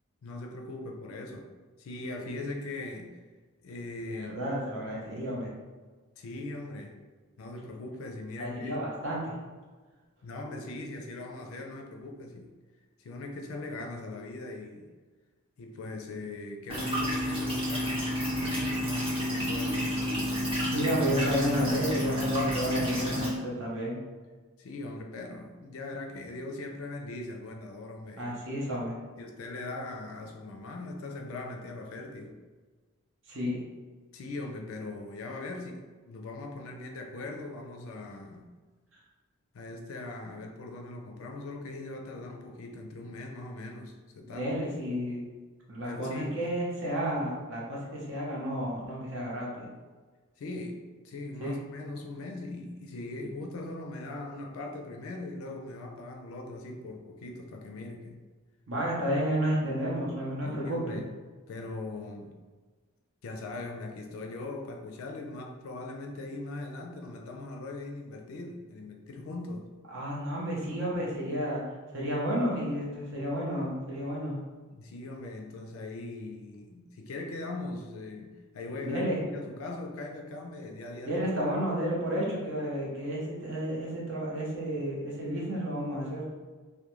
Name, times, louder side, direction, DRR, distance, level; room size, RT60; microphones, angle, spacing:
voice 1, 0.2-1.5 1.8-3.2 3.6-4.4 6.2-7.0 7.4-8.8 10.2-12.5 13.0-14.9 15.6-20.0 20.7-20.9 24.6-28.9 29.2-32.3 34.1-38.5 39.5-44.5 45.8-46.4 50.4-58.2 60.4-61.1 61.5-62.3 63.2-69.7 74.7-81.2, left 2 dB, 70° left, 2 dB, 0.4 m, -40 dB
voice 2, 4.2-5.5 8.4-9.4 20.7-24.0 28.2-29.0 33.3-33.6 38.9-39.0 44.3-45.2 45.7-49.7 51.4-51.6 58.7-61.0 69.9-71.6 71.9-74.4 78.8-79.2 81.1-86.2, equal, 55° right, -5 dB, 0.7 m, -31 dB
sound 1, 16.7-23.3, equal, 25° right, 0.8 m, -30 dB
2.3 x 2.1 x 3.0 m, 1.4 s
head